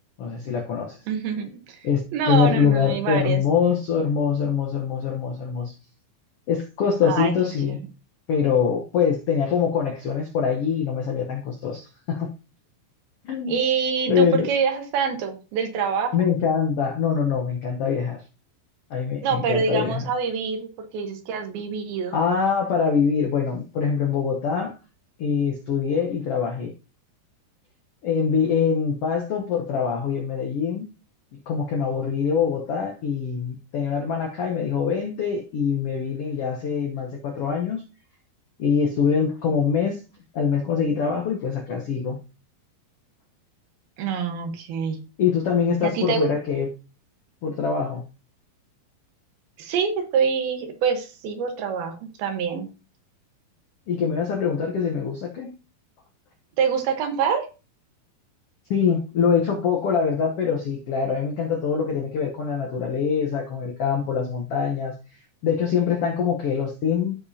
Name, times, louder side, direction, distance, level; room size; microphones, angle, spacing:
voice 1, 0.2-1.0 1.8-2.0 2.3-5.7 6.5-7.8 8.3-12.3 13.3-13.6 14.1-14.5 16.1-18.2 18.9-20.1 22.1-24.7 25.2-26.7 28.0-30.9 31.5-37.8 38.6-40.0 40.3-42.2 45.2-46.7 47.4-48.0 53.9-55.6 58.7-65.0 65.4-67.1, left 6 dB, 80° left, 1.3 m, -24 dB
voice 2, 1.1-3.4 7.0-7.3 7.7-7.9 13.5-16.1 19.2-22.2 44.0-45.0 45.8-46.3 49.6-52.7 56.6-57.4, right 6 dB, 80° right, 3.1 m, -26 dB
13.5 x 5.0 x 2.8 m
omnidirectional pair, 4.3 m